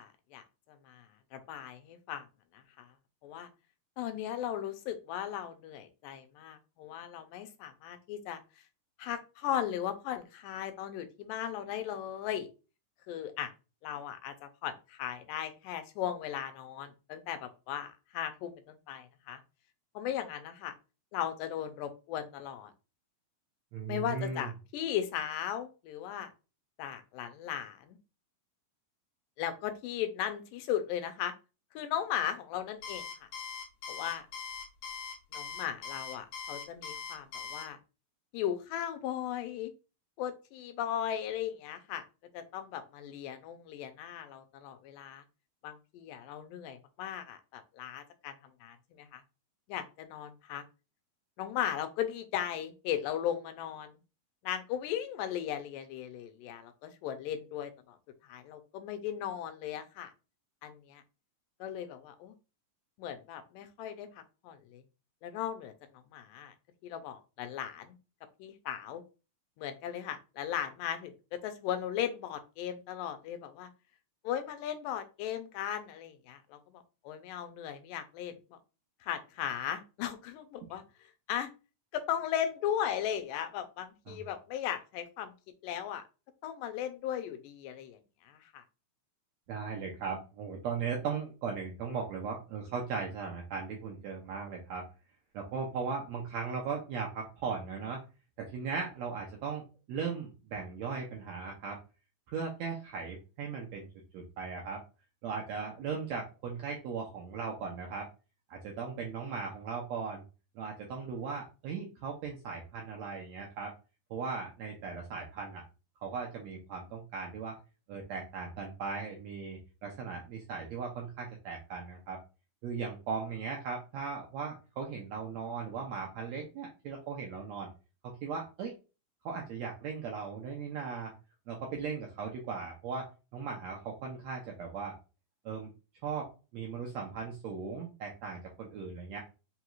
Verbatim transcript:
ค่ะอยากจะมาระบายให้ฟังอะนะคะเพราะว่าตอนเนี้ยเรารู้สึกว่าเราเหนื่อยใจมากเพราะว่าเราไม่สามารถที่จะพักผ่อนหรือว่าผ่อนคลายตอนอยู่ที่บ้านเราได้เลยคืออะเราอะอาจจะผ่อนคลายได้แค่ช่วงเวลานอนตั้งแต่แบบว่าห้าทุ่มเป็นต้นไปนะคะเพราะไม่อย่างนั้นนะคะเราจะโดนรบกวนตลอด อืไม่ว่าจะจากมพี่สาวหรือว่าจากหลานๆแล้วก็ที่นั่นที่สุดเลยนะคะคือน้องหมาของเรานั่นเองค่ะเพราะว่าน้องหมาเราอะเขาจะมีความแบบว่าหิวข้าวบ่อยปวดฉี่บ่อยอะไรอย่างเงี้ยค่ะก็จะต้องแบบมาเลียน่งเลียหน้าเราตลอดเวลาบางทีอะเราเหนื่อยมากๆอะแบบล้าจากการทำงานใช่ไหมคะอยากจะนอนพักน้องหมาเราก็ดีใจเห็นเราลงมานอน นางก็วิ่งมาเลียเลียเลียเลียเลียแล้วก็ชวนเล่นด้วยตลอดสุดท้ายเราก็ไม่ได้นอนเลยอะค่ะอันเนี้ยก็เลยแบบว่าโอ้เหมือนแบบไม่ค่อยได้พักผ่อนเลยแล้วนอกเหนือจากน้องหมาอะก็ที่เราบอกหลานๆกับพี่สาวเหมือนกันเลยค่ะหลานๆมาถึงก็จะชวนเราเล่นบอร์ดเกมตลอดเลยแบบว่าโอ๊ยมาเล่นบอร์ดเกมกันอะไรอย่างเงี้ยเราก็บอกโอ๊ยไม่เอาเหนื่อยไม่อยากเล่นบอกขาดขาเราก็ต้องบอกว่าอะ ก็ต้องเล่นด้วยอะไรอย่างเงี้ยแบบบางทีแบบไม่อยากใช้ความคิดแล้วอะก็ต้องมาเล่นด้วยอยู่ดีอะไรอย่างเงี้ยค่ะได้เลยครับโอ้โฮตอนนี้ต้องก่อนอื่นต้องบอกเลยว่าเออเข้าใจสถานการณ์ที่คุณเจอมากเลยครับแล้วก็เพราะว่าบางครั้งเราก็อยากพักผ่อนอะเนาะแต่ทีเนี้ยเราอาจจะต้องเริ่มแบ่งย่อยปัญหาอะครับเพื่อแก้ไขให้มันเป็นจุดๆไปอะครับเราอาจจะเริ่มจากคนใกล้ตัวของเราก่อนนะครับอาจจะต้องเป็นน้องหมาของเราก่อนเราอาจจะต้องดูว่าเฮ้ยเขาเป็นสายพันธุ์อะไรอย่างเงี้ยครับเพราะว่าในแต่ละสายพันธุ์น่ะเขาก็จะมีความต้องการที่ว่า เออแตกต่างกันไปมีลักษณะนิสัยที่ว่าค่อนข้างจะแตกกันนะครับคืออย่างปอมอย่างเงี้ยครับถ้าว่าเขาเห็นเรานอนหรือว่าหมาพันธุ์เล็กเนี่ยที่เขาเห็นเรานอนเขาคิดว่าเฮ้ยเขาอาจจะอยากเล่นกับเราด้วยนี่นาเราก็ไปเล่นกับเขาดีกว่าเพราะว่าน้องหมาเขาค่อนข้างจะแบบว่าเอ่อชอบมีมนุษยสัมพันธ์สูงแตกต่างจากคนอื่นไรเงี้ย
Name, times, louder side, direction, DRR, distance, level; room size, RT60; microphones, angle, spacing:
voice 1, 0.0-2.3 2.5-2.9 3.2-3.5 4.0-8.4 9.0-12.5 13.1-13.5 13.8-19.4 20.0-20.8 21.1-22.7 23.9-26.3 26.8-28.0 29.4-31.3 31.8-33.3 33.9-34.3 35.3-37.8 38.3-39.7 40.2-42.1 42.3-45.2 45.6-48.3 48.6-49.2 49.7-50.6 51.4-54.0 54.4-58.0 58.3-60.1 60.6-61.0 61.6-62.3 63.0-64.8 65.2-66.5 66.8-68.0 68.4-69.0 69.6-73.7 74.2-78.6 79.0-81.5 81.9-85.3 85.6-86.0 86.4-88.6, left 10 dB, 85° left, 8 dB, 2.3 m, -37 dB
voice 2, 23.7-24.5 84.1-84.2 89.5-94.9 95.3-98.0 98.4-101.8 102.3-103.9 104.1-104.8 105.2-108.1 108.5-110.2 110.5-113.7 114.1-115.6 116.0-117.6 117.9-122.2 122.6-127.7 128.0-128.7 129.2-131.1 131.5-135.0 135.4-135.7 136.0-139.2, right 5 dB, 80° right, 0 dB, 1.6 m, -38 dB
Alarm, 32.8-37.7, left 6 dB, 65° left, 1.9 m, -41 dB
5.3 x 3.0 x 2.4 m, 0.30 s
omnidirectional pair, 3.9 m